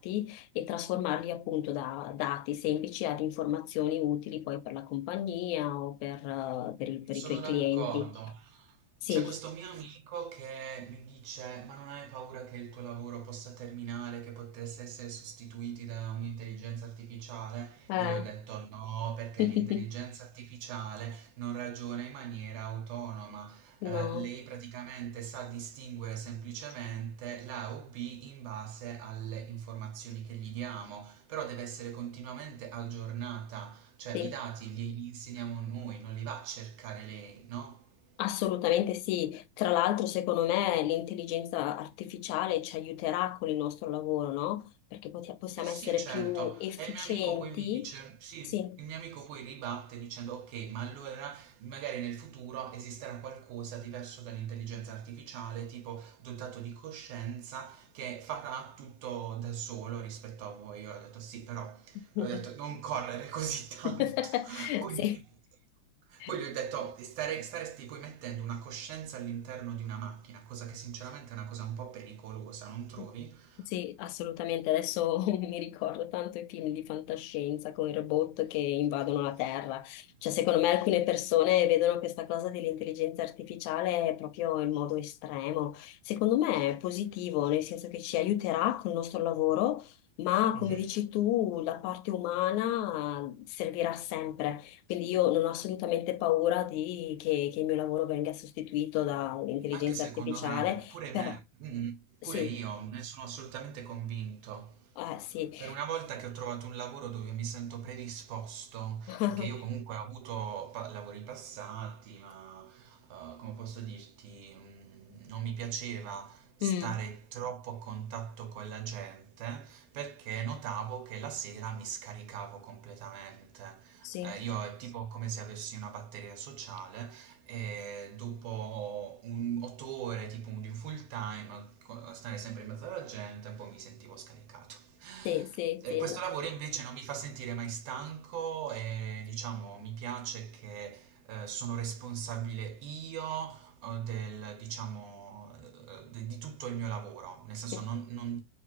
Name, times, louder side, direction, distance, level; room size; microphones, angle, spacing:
voice 1, 0.0-8.1 9.0-9.4 17.9-18.3 19.4-19.9 23.8-24.3 34.1-34.3 38.2-47.9 48.5-48.8 62.2-62.4 63.9-65.2 66.2-66.3 73.0-73.1 73.7-89.9 90.2-100.9 101.1-101.4 102.2-102.5 105.0-105.7 109.1-109.5 116.6-117.0 124.0-124.4 135.3-136.2 147.7-147.8, left 13 dB, 80° left, 1.8 m, -31 dB
voice 2, 7.1-8.8 9.0-38.1 45.6-65.2 66.1-73.7 90.5-90.9 99.7-102.0 102.2-148.4, right 9 dB, 80° right, 2.3 m, -40 dB
5.0 x 2.5 x 2.9 m
omnidirectional pair, 3.5 m